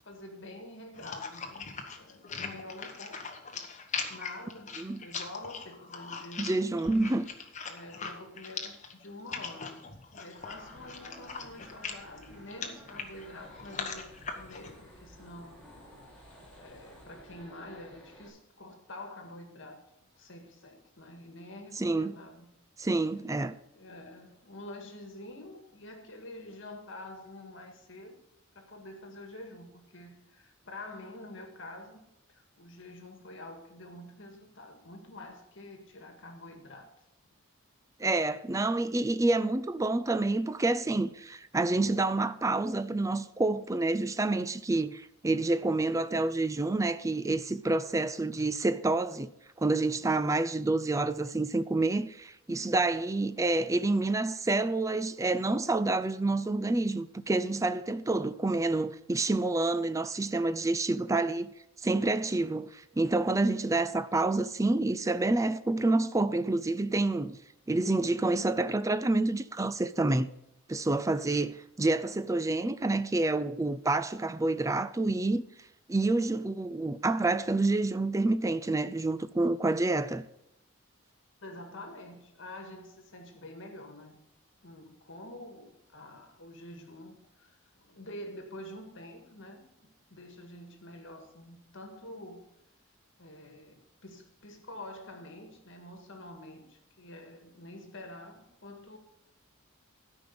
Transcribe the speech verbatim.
fazer bem regrado, né? Nada, igual você fazer jejum. É, eu vou comer de uma hora. Aí faço uma coisa, menos carboidrato, mas eu tenho que comer, porque senão, é, para quem malha, é difícil cortar o carboidrato cem por cento, né? E nem é recomendado. Sim, sim, é. é. Um lanchezinho e aquele jantarzinho mais cedo para poder fazer o jejum, porque para mim, no meu caso, o jejum foi algo que deu muito resultado, muito mais que tirar carboidrato. É, não, e, e, e é muito bom também, porque assim, a gente dá uma pausa para o nosso corpo, né? Justamente que eles recomendam até o jejum, né? Que esse processo de cetose, quando a gente está mais de doze horas assim sem comer, isso daí é, elimina células é, não saudáveis do nosso organismo, porque a gente está ali o tempo todo comendo, estimulando, e nosso sistema digestivo está ali sempre ativo. Então, quando a gente dá essa pausa, assim, isso é benéfico para o nosso corpo. Inclusive, tem, eles indicam isso até para tratamento de câncer também. A pessoa fazer dieta cetogênica, né, que é o, o baixo carboidrato, e, e o, o, a prática do jejum intermitente, né, junto com, com a dieta. Exatamente. A gente se sente bem melhor, né? Como a, o jejum, de, depois de um tempo, né, deixa a gente melhor, assim, tanto é, psicologicamente, né, emocionalmente, que é nem esperar, quanto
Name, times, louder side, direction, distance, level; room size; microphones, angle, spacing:
voice 1, 0.0-1.7 2.0-3.3 4.1-6.6 7.7-9.9 10.1-15.6 16.6-19.9 20.2-22.5 23.7-28.2 28.5-32.0 32.3-36.9 81.4-84.2 84.6-89.7 90.1-92.5 93.2-99.0, left 1 dB, 60° left, 1.9 m, -47 dB
sound 1, 0.9-14.7, left 5 dB, 35° left, 1.1 m, -40 dB
voice 2, 6.4-7.3 21.8-22.2 22.8-23.6 38.0-49.3 49.6-61.5 61.8-67.4 67.7-70.3 70.7-75.4 75.9-80.2, right 2 dB, 15° right, 0.4 m, -28 dB
sound 2, 10.4-18.3, equal, 5° left, 3.1 m, -53 dB
13.0 x 5.4 x 6.9 m
head